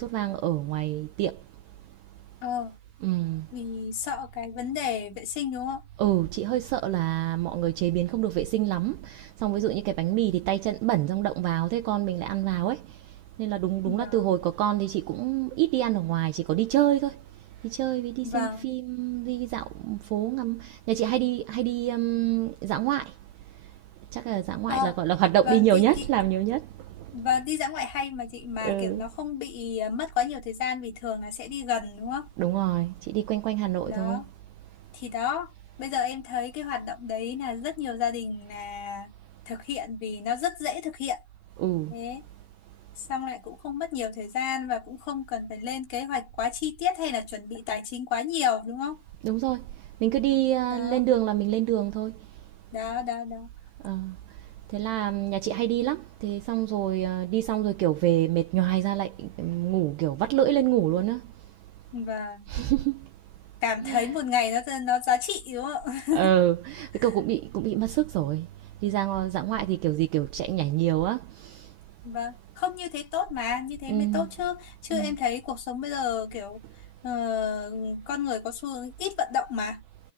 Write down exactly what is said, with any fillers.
Tốt đang ở ngoài tiệm. Ờ, Ừ. vì sợ cái vấn đề vệ sinh đúng không? Ừ, chị hơi sợ là mọi người chế biến không được vệ sinh lắm. Xong ví dụ như cái bánh mì thì tay chân bẩn xong động vào thế con mình lại ăn vào ấy. Nên là đúng đúng là từ Vâng, hồi có con thì chị cũng ít đi ăn ở ngoài, chỉ có đi chơi thôi. Đi chơi với đi xem vâng, phim, đi dạo phố ngắm. Nhà chị hay đi hay đi um, dã ngoại. Chắc là dã ngoại là ờ, gọi là hoạt động đi vâng, nhiều đi nhất, đi làm nhiều nhất. vâng, đi dã ngoại hay mà chị, mà kiểu Ừ, nó không bị à, mất quá nhiều thời gian vì thường là sẽ đi gần đúng không? đúng rồi, chị đi quanh quanh Hà Nội thôi. Đó, thì đó, bây giờ em thấy cái hoạt động đấy là rất nhiều gia đình là thực hiện vì nó rất dễ thực hiện. Ừ, Thế, xong lại cũng không mất nhiều thời gian và cũng không cần phải lên kế hoạch quá chi tiết hay là chuẩn bị tài chính quá nhiều đúng không? đúng rồi. Mình cứ đi ờ, lên Đó, đường là mình lên đường thôi. đó, đó, đó. Ờ, thế là nhà chị hay đi lắm. Thế xong rồi ờ, đi xong rồi kiểu về mệt nhoài ra lại ngủ kiểu vắt lưỡi lên ngủ luôn á. Và cảm thấy một ngày nó nó giá trị đúng không? Ờ, cái cậu cũng bị cũng bị mất sức rồi. Đi ra ngo- dã ngoại thì kiểu gì kiểu chạy nhảy nhiều á. Vâng, không như thế tốt mà, như thế Ừ, mới tốt chứ. Chứ ừ, em thấy cuộc sống bây giờ kiểu ờ, con người có xu hướng ít vận động mà.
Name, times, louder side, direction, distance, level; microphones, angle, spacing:
voice 1, 0.0-1.4 3.0-3.5 6.0-12.8 13.4-17.2 17.6-23.1 24.1-26.7 28.6-29.1 32.4-34.2 41.6-41.9 49.2-49.6 50.0-52.2 53.8-54.2 54.7-61.2 62.5-63.0 63.8-64.0 66.2-68.5 68.8-71.7 73.9-74.3 74.9-75.1, right 14 dB, 85° right, 2.4 m, -26 dB
voice 2, 2.4-2.8 3.5-5.8 13.9-14.3 18.3-18.8 24.7-25.0 25.5-26.1 27.1-32.3 33.9-34.3 34.9-35.5 35.8-39.1 39.5-41.2 41.9-42.2 43.1-49.0 50.7-51.0 52.7-53.5 61.9-62.5 63.6-66.3 72.1-76.7 77.0-79.8, left 8 dB, 65° left, 5.1 m, -30 dB
omnidirectional pair, 5.9 m